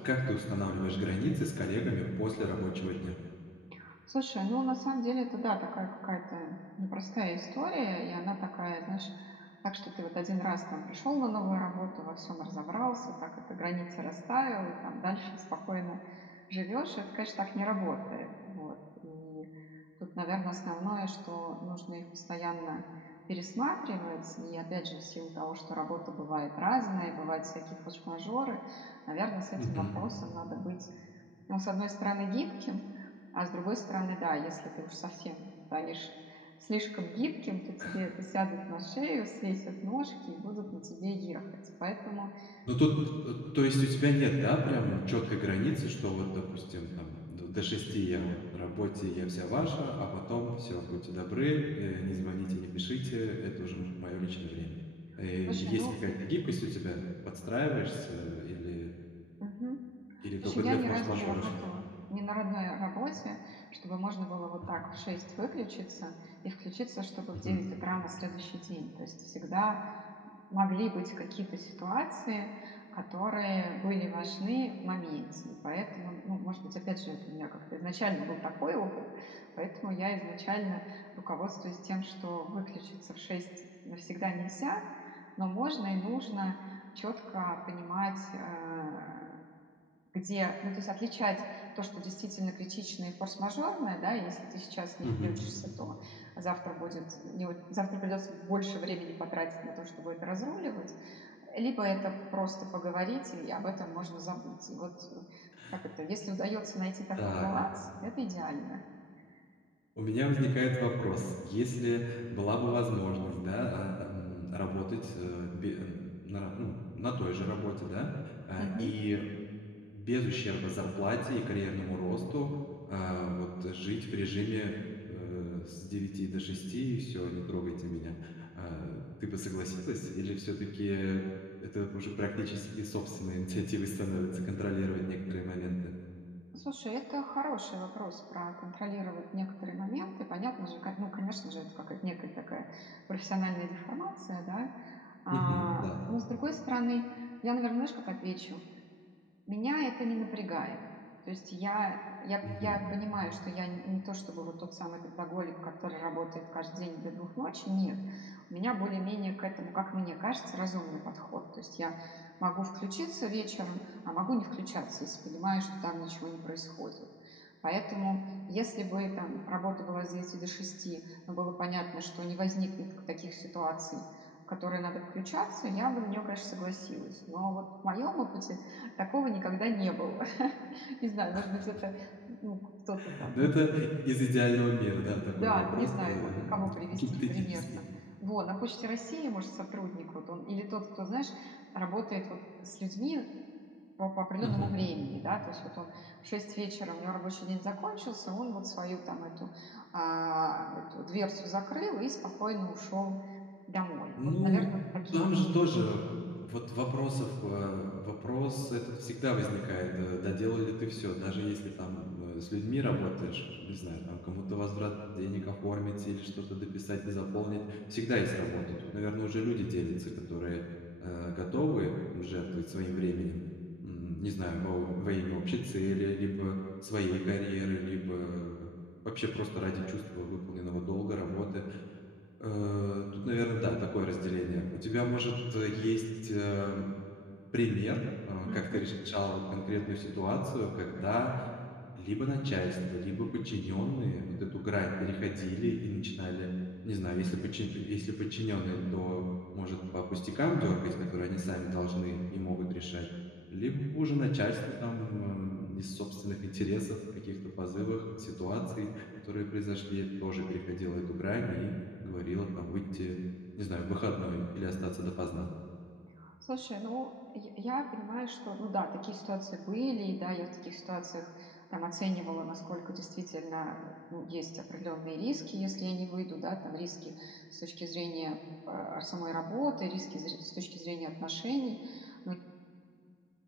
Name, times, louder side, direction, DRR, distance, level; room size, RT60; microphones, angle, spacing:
voice 1, 0.0-3.1 29.6-29.9 37.8-38.0 42.7-42.9 43.2-54.8 55.2-57.0 57.5-58.9 60.2-61.5 64.7-64.8 67.4-67.6 95.0-95.4 105.6-105.8 107.2-107.5 110.0-118.1 118.5-119.2 119.9-122.5 122.9-124.8 125.1-131.2 131.6-135.9 145.3-146.0 152.4-152.8 181.3-181.5 183.0-186.7 187.0-187.8 194.4-194.7 204.2-204.7 205.1-206.0 206.3-218.6 218.9-220.6 221.0-223.4 223.8-226.6 226.8-228.7 229.1-231.8 232.4-236.9 237.5-238.0 238.3-241.5 242.0-246.5 246.8-249.2 249.5-253.1 253.5-257.0 257.2-261.7 262.0-263.2 263.6-265.5, left 1 dB, 55° left, -2 dB, 1.8 m, -34 dB
voice 2, 3.7-18.8 19.0-31.1 31.5-41.5 41.8-42.7 55.5-56.0 59.4-59.8 60.2-61.8 62.1-70.1 70.5-83.5 83.8-89.4 90.1-107.7 108.0-108.8 118.6-118.9 136.5-148.6 149.5-150.8 151.3-168.2 168.5-183.5 185.3-187.0 187.3-193.3 194.0-203.4 203.7-205.2 238.4-238.9 266.2-278.4 278.7-282.3, right 1 dB, 30° right, 5 dB, 1.4 m, -37 dB
27.5 x 14.5 x 8.0 m, 2.2 s
head